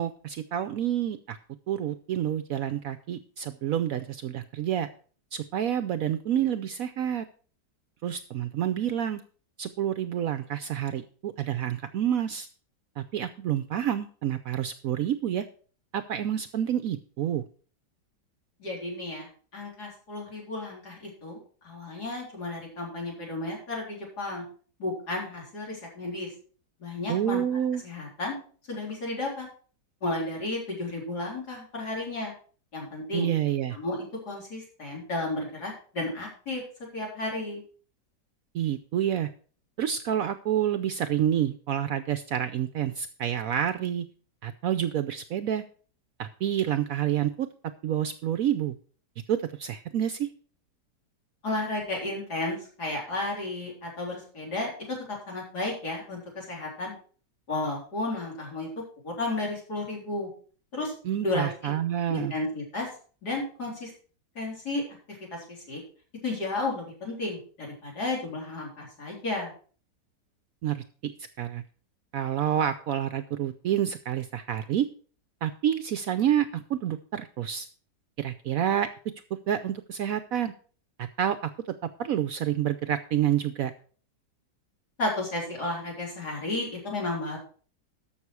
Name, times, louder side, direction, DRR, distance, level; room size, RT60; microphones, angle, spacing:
voice 1, 0.0-1.4 1.7-4.9 5.3-7.2 8.0-9.2 9.6-12.5 13.0-15.4 15.9-17.4 27.1-27.8 33.1-33.8 38.5-39.3 39.8-44.1 44.4-45.6 46.2-47.5 47.8-48.7 49.3-50.3 61.0-62.3 70.6-71.1 71.4-71.6 72.1-74.9 75.4-77.7 78.2-78.9 79.5-80.5 81.0-81.5 82.0-83.7, right 10 dB, 65° right, 11 dB, 0.9 m, -28 dB
voice 2, 18.6-21.4 21.6-24.4 24.8-26.3 26.8-27.4 27.8-28.4 28.7-29.5 30.0-32.3 32.7-33.3 33.7-36.6 36.9-37.6 51.4-55.0 55.3-56.9 57.5-58.7 59.0-60.3 60.7-60.9 61.2-61.7 62.1-62.9 63.2-63.9 64.4-64.8 65.3-65.4 65.7-65.8 66.2-69.5 85.0-87.4, left 2 dB, 65° left, -2 dB, 4.5 m, -33 dB
13.0 x 6.2 x 4.6 m, 0.42 s
omnidirectional pair, 1.9 m